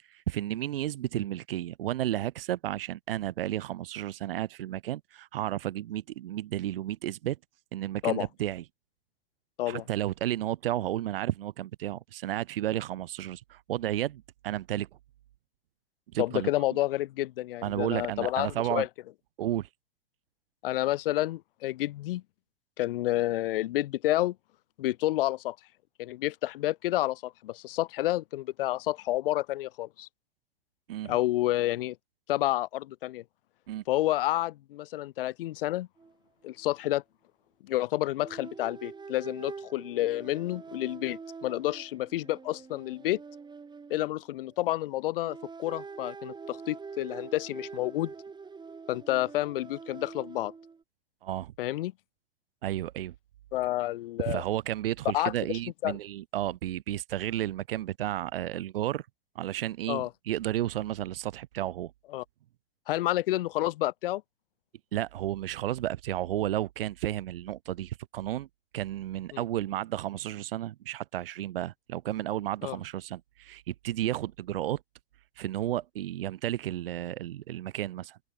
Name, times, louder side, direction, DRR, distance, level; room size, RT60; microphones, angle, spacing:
voice 1, 0.1-7.4 7.7-8.7 9.7-14.9 16.1-16.5 17.6-18.9 19.4-19.7 30.9-31.2 33.7-33.8 51.2-51.5 52.6-53.1 54.2-59.1 59.4-61.9 64.9-68.5 68.7-74.8 75.4-78.2, right 13 dB, 70° right, 2.2 m, -32 dB
voice 2, 16.2-18.9 20.6-22.2 22.8-24.4 24.8-25.6 26.0-30.1 31.1-32.0 32.3-33.2 33.9-35.9 36.4-37.0 37.6-43.2 43.9-48.1 48.9-50.5 51.6-51.9 53.5-54.4 55.1-55.3 55.8-56.0 59.9-60.1 62.1-62.2 62.9-64.2 69.3-69.4 72.6-72.8, left 16 dB, 65° left, 0.8 m, -29 dB
sound 1, 36.0-36.1 36.4-36.6 38.2-44.8 45.2-50.8, right 5 dB, 15° right, 4.5 m, -45 dB
open air
hypercardioid pair, 105°, 29 cm